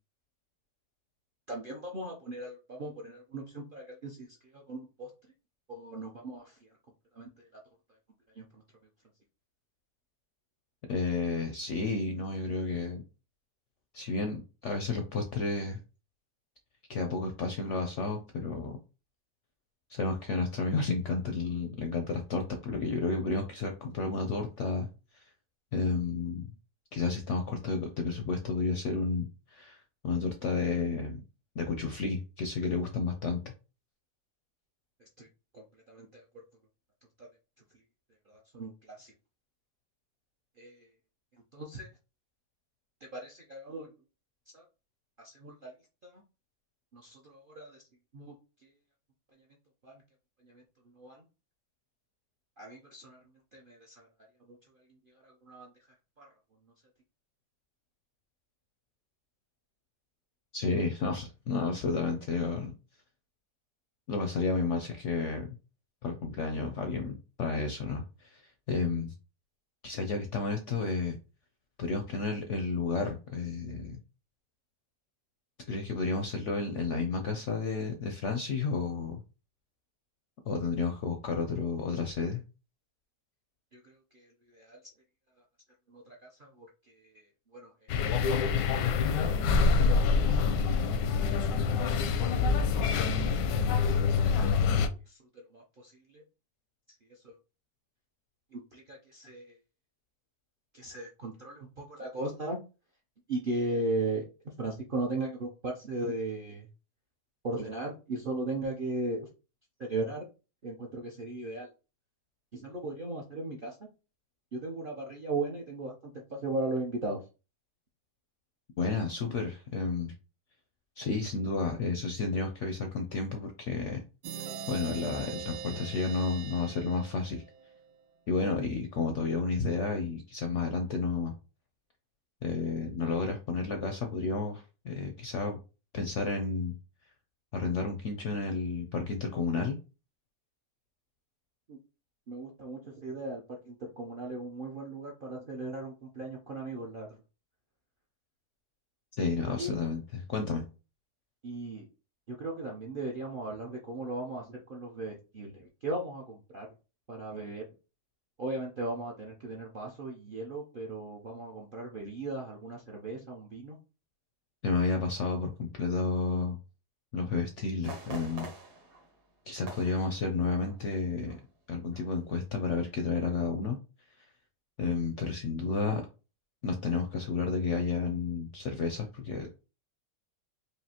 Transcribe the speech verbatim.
También vamos a poner, al- vamos a poner alguna opción para que alguien se inscriba con un postre o nos vamos a fiar completamente de la torta de cumpleaños por nuestro amigo Francisco. Eh, sí, no, yo creo que si bien a veces los postres queda poco espacio en los asados, pero sabemos que a nuestro amigo le encanta el- le encantan las tortas, por lo que yo creo que podríamos quizás comprar alguna torta. em, Quizás si estamos cortos de, de presupuesto podría ser un, una torta de, de cuchuflí, que sé que le gustan bastante. Estoy completamente de acuerdo con las tortas de chufli, de verdad son un clásico. Eh, entonces, ¿te parece que hagamos el grupo de WhatsApp? Hacemos la lista, nosotros ahora decidimos qué acompañamientos van, qué acompañamientos no van. A mí personalmente me desagradaría mucho que alguien llegara con una bandeja de espárragos, no sé a ti. Sí, no, no, absolutamente. Yo lo pasaría muy mal si es que para el cumpleaños alguien trae eso, ¿no? Em, Quizás ya que estamos en esto, eh, podríamos planear el, el lugar. eh, ¿tú crees que podríamos hacerlo en, en la misma casa de, de Francis o, o tendríamos que buscar otro, otra sede? Yo creo que lo ideal sería hacerlo en otra casa porque, bueno, eh, él tiene una familia y es un padre de familia, entonces queremos que disfrute lo más posible. Si eso implica que se, que se descontrole un poco la cosa y que Francisco no tenga que preocuparse de ordenar y solo tenga que celebrar, encuentro que sería ideal. Quizás lo podríamos hacer en mi casa. Yo tengo una parrilla buena y tengo bastante espacio para los invitados. Buena, súper. em, sí, sin duda. Eso sí tendríamos que avisar con tiempo porque, bueno, la- el transporte hacia allá no, no va a ser lo más fácil. Y bueno, y como todavía es una idea y quizás más adelante no, eh, no logras poner la casa, podríamos eh, quizás pensar en arrendar un quincho en el parque intercomunal. Me gusta mucho esa idea. El parque intercomunal es un muy buen lugar para celebrar un cumpleaños con amigos, la verdad. Sí, no, Oye, absolutamente. Cuéntame. y yo creo que también deberíamos hablar de cómo lo vamos a hacer con los bebestibles. ¿Qué vamos a comprar para beber? Obviamente vamos a tener que tener vasos y hielo, pero vamos a comprar bebidas, alguna cerveza, un vino. Se me había pasado por completo los bebestibles. Em, quizás podríamos hacer nuevamente algún tipo de encuesta para ver qué traerá cada uno. Em, pero sin duda nos tenemos que asegurar de que hayan cervezas, porque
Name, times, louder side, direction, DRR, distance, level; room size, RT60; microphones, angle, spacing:
voice 1, 1.5-5.1 5.7-6.7 7.1-7.6 8.3-8.6 35.0-36.2 37.2-37.3 38.3-39.1 40.6-40.9 41.5-41.9 43.1-43.9 44.5-44.7 45.2-45.8 46.0-46.2 46.9-47.9 48.1-48.4 48.6-48.7 49.4-49.5 49.8-50.0 50.4-51.2 52.6-53.2 53.5-54.1 54.4-55.7 56.2-56.3 83.7-84.8 85.9-87.9 88.3-90.5 90.9-91.3 91.6-92.4 93.9-94.8 95.1-96.2 97.1-97.4 98.5-99.6 100.7-102.6 103.3-106.7 107.4-109.3 109.8-110.2 110.6-111.7 112.5-113.8 114.5-116.0 116.3-117.3 141.7-141.8 142.3-147.1 149.4-149.7 151.4-151.9 152.3-156.7 157.1-157.7 158.4-163.8, right 2 dB, 55° right, -1 dB, 0.5 m, -38 dB
voice 2, 10.9-13.0 13.9-15.8 16.9-18.8 19.9-24.9 25.1-25.2 25.7-26.5 26.9-31.2 31.6-33.4 60.5-62.7 64.1-65.6 66.0-69.1 69.8-71.2 71.8-74.0 75.7-79.2 80.5-82.4 118.8-120.1 121.0-124.0 124.7-127.4 128.3-131.3 132.4-135.6 135.9-136.7 137.5-139.8 149.2-150.6 164.6-166.6 167.1-168.5 169.5-171.4 171.7-173.8 174.2-174.3 174.8-176.0 176.6-179.5, left 4 dB, 70° left, 5 dB, 0.7 m, -31 dB
sound 1, 87.9-94.9, left 5 dB, 85° left, 1.2 m, -26 dB
sound 2, 124.2-127.8, right 8 dB, 85° right, 1.2 m, -42 dB
sound 3, 167.8-170.9 171.2-171.4 171.9-172.3 172.7-172.8, right 2 dB, 40° right, 1.1 m, -46 dB
4.9 x 2.7 x 2.8 m, 0.31 s
omnidirectional pair, 1.8 m